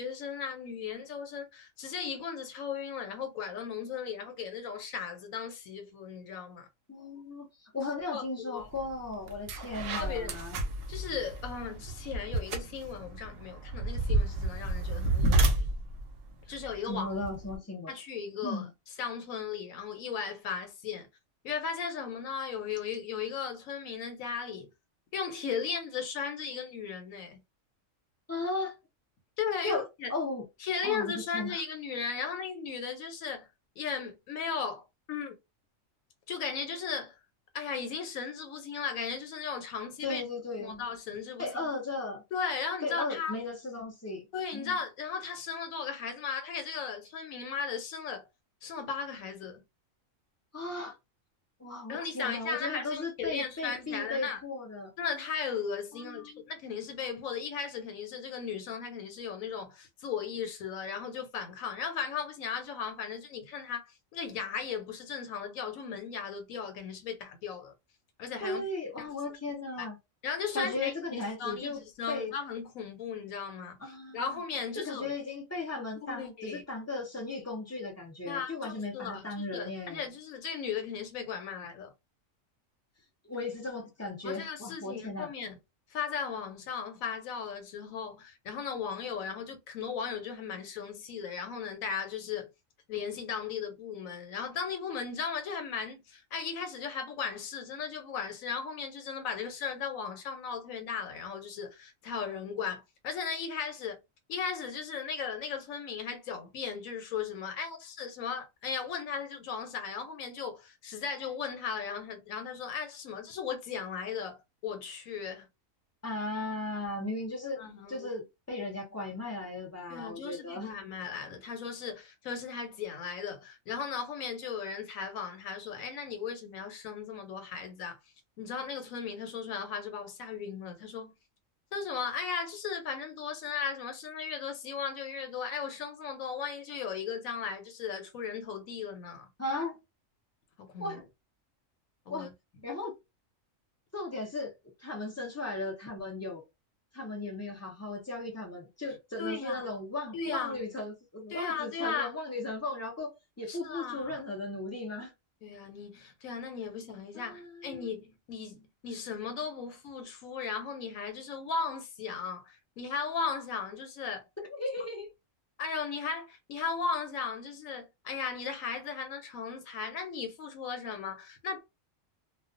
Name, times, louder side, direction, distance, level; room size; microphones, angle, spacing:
voice 1, 0.0-6.7 8.1-8.7 9.9-10.4 10.9-15.7 16.5-17.1 17.9-18.7 19.0-21.1 21.4-24.7 25.1-27.4 29.4-30.1 30.6-33.5 33.8-35.3 36.3-37.2 37.5-40.2 40.6-41.7 42.3-43.3 44.3-48.3 48.6-49.6 51.9-54.4 55.0-67.7 68.2-68.6 69.8-69.9 70.2-73.8 74.1-75.1 76.1-76.6 78.3-79.3 79.5-81.9 84.2-85.6 85.9-92.5 92.9-104.0 104.3-115.5 117.6-118.1 119.9-128.0 128.4-131.1 131.7-139.3 140.6-141.0 142.1-142.3 149.2-149.7 150.1-150.7 151.3-152.1 153.5-154.2 155.4-164.2 165.6-171.6, left 6 dB, 85° left, 1.1 m, -36 dB
voice 2, 6.9-10.6 16.9-17.9 18.4-18.7 28.3-28.7 29.6-29.8 30.1-30.4 30.8-31.6 40.0-40.8 41.4-42.2 42.8-44.3 44.5-44.7 50.5-51.0 51.6-54.9 55.9-56.4 68.4-70.0 70.5-71.8 72.1-72.3 73.8-74.4 74.8-80.0 83.2-85.3 116.0-117.6 117.9-120.7 139.4-139.8 140.8-141.1 142.1-142.3 142.6-142.9 143.9-144.5 144.8-146.4 146.9-153.1 153.4-155.1 157.1-157.9 164.4-165.1, left 2 dB, 25° left, 0.3 m, -36 dB
sound 1, 8.8-8.9 9.3-17.6, right 2 dB, 80° right, 1.0 m, -31 dB
2.3 x 2.2 x 2.5 m
omnidirectional pair, 1.4 m